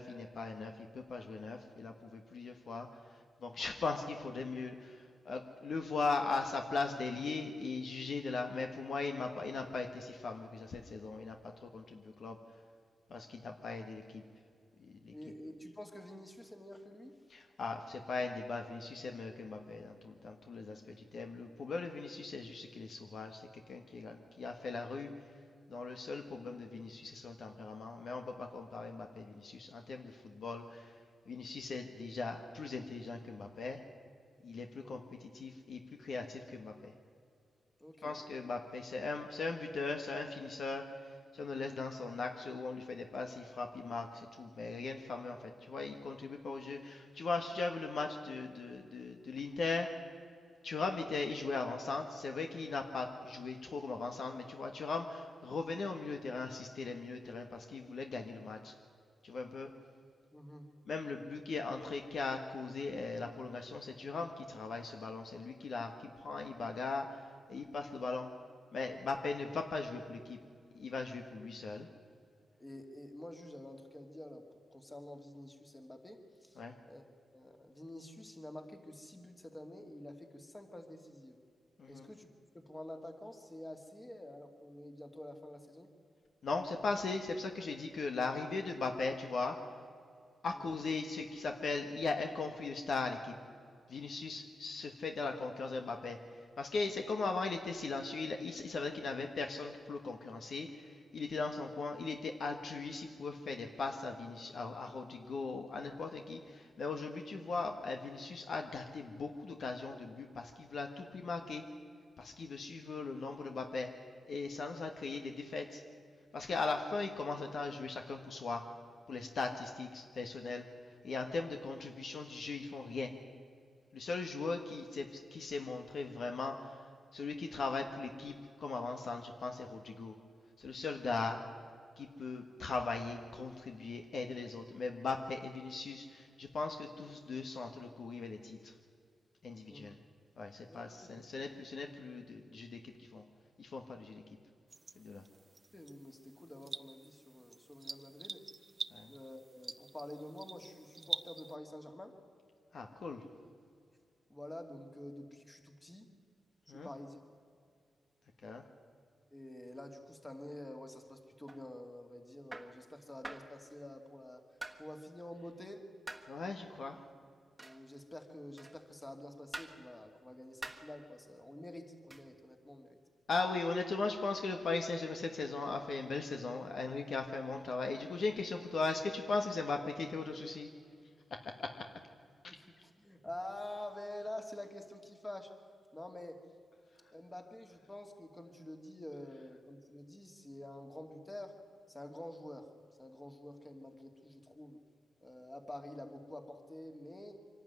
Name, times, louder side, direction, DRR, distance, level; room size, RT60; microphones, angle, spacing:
voice 1, 0.0-2.9 3.4-12.4 13.1-14.2 14.8-15.1 17.3-23.4 23.7-25.1 25.7-30.9 31.3-33.8 34.4-36.9 38.0-40.9 41.3-49.9 50.6-58.7 59.2-59.7 60.9-67.2 67.5-68.3 68.7-70.4 70.7-71.9 76.6-76.7 81.8-82.1 86.4-89.6 90.4-93.4 93.9-96.2 96.6-111.6 112.2-113.9 114.3-115.8 116.3-118.6 119.1-120.6 121.0-123.1 123.9-126.8 127.1-128.3 128.6-130.2 130.6-131.4 132.0-138.7 139.4-139.9 140.4-142.8 143.1-143.2 143.6-144.2 145.0-145.2 148.9-149.1 152.7-153.2 156.7-156.9 158.4-158.6 166.3-167.0 173.3-180.7 181.3-181.9 182.4-182.5, left 3 dB, 65° left, 5 dB, 1.5 m, -39 dB
voice 2, 15.1-17.2 34.8-34.9 37.8-38.2 60.3-60.7 67.7-67.8 72.6-77.0 77.3-81.4 81.9-82.3 82.5-85.9 139.7-139.9 140.7-141.2 145.7-148.7 149.1-152.2 154.3-156.1 156.7-157.2 159.3-164.4 164.8-165.9 166.6-166.7 167.6-173.0 182.5-185.5 185.9-186.4 187.1-191.6 191.9-192.7 193.0-194.8 195.2-197.4, left 1 dB, 20° left, 4 dB, 2.6 m, -48 dB
sound 1, 144.7-151.5, right 4 dB, 35° right, 0.6 m, -46 dB
thin metal plate against wood stone and metal, 161.5-161.7 162.5-162.8 163.2-163.5 164.6-164.9 166.1-166.3 167.6-167.9 168.6-168.9 169.5-169.8 170.6-170.9 172.1-172.3, right 2 dB, 20° right, 1.4 m, -46 dB
24.5 x 12.0 x 9.7 m, 2.3 s
cardioid pair, 85°, 0 cm